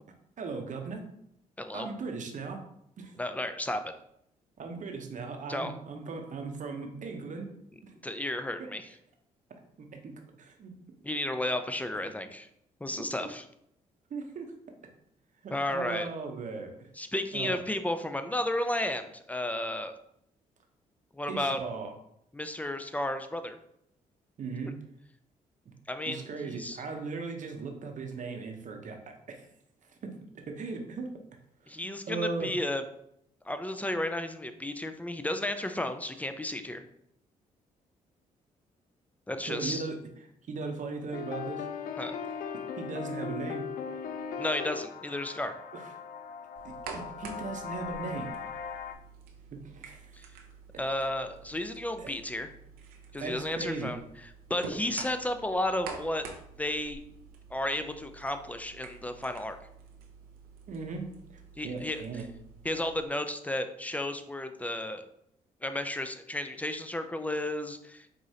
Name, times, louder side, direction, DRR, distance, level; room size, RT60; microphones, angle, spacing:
voice 1, 0.4-1.0 1.7-2.6 3.0-3.1 4.6-7.5 7.8-7.9 8.6-8.7 9.8-10.7 13.0-13.1 14.1-14.5 15.4-16.9 17.3-17.6 21.3-21.9 24.4-24.8 26.0-29.4 29.9-31.2 31.6-31.7 32.1-32.5 39.5-40.0 40.5-41.7 42.8-43.7 45.7-45.9 46.6-48.3 49.5-50.0 52.0-52.1 53.2-53.9 60.7-61.0 61.3-62.3, right 4 dB, 55° right, 4 dB, 0.8 m, -38 dB
voice 2, 3.2-3.9 5.5-5.7 8.0-8.9 11.0-12.5 12.8-13.5 15.5-16.1 17.0-19.9 21.1-21.6 22.3-23.6 25.9-26.8 31.7-32.8 33.5-36.8 39.3-39.9 42.0-42.1 44.4-45.5 50.1-50.2 50.8-52.5 53.1-54.0 54.5-56.3 56.6-57.0 57.5-59.6 61.6-62.0 62.6-65.0 65.6-68.1, left 1 dB, 10° left, 8 dB, 0.5 m, -33 dB
sound 1, 41.1-48.9, left 6 dB, 65° left, 0.4 m, -38 dB
sound 2, 46.6-63.1, right 5 dB, 85° right, 0.5 m, -48 dB
4.8 x 2.5 x 2.8 m, 0.75 s
supercardioid pair, 55°, 16 cm